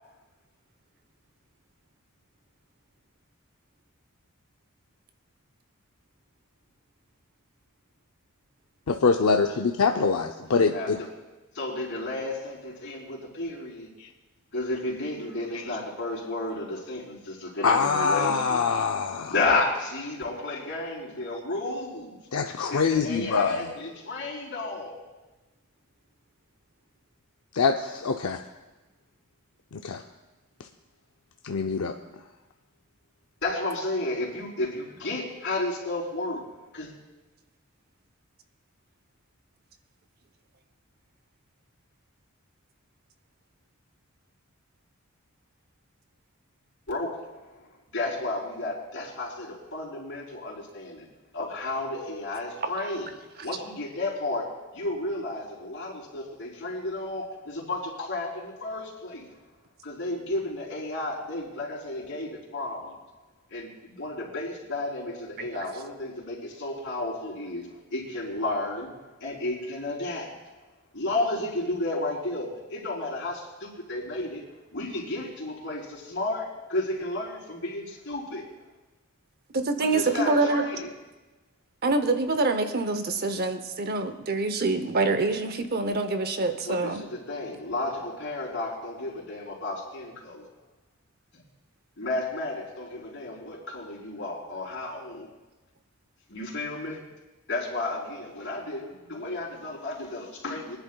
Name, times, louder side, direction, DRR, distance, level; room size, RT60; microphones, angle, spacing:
voice 1, 8.9-11.0 14.0-14.1 15.5-15.6 17.6-19.3 22.3-23.7 27.5-28.4 29.7-30.0 31.4-31.9, left 5 dB, 75° left, 4 dB, 0.6 m, -24 dB
voice 2, 10.5-11.1 11.5-13.9 14.5-18.6 19.3-22.2 22.7-25.0 33.4-36.4 36.7-37.0 46.9-47.1 47.4-51.1 51.3-53.1 53.4-54.5 54.7-59.2 59.8-63.0 63.5-70.3 70.9-74.4 74.7-76.4 76.7-78.4 79.8-80.9 86.6-90.5 92.0-95.3 96.3-97.0 97.5-100.8, left 2 dB, 60° left, -4 dB, 3.9 m, -32 dB
voice 3, 79.5-80.6 81.8-87.0, right 3 dB, 45° right, 9 dB, 0.7 m, -26 dB
24.5 x 10.5 x 2.3 m, 1.1 s
head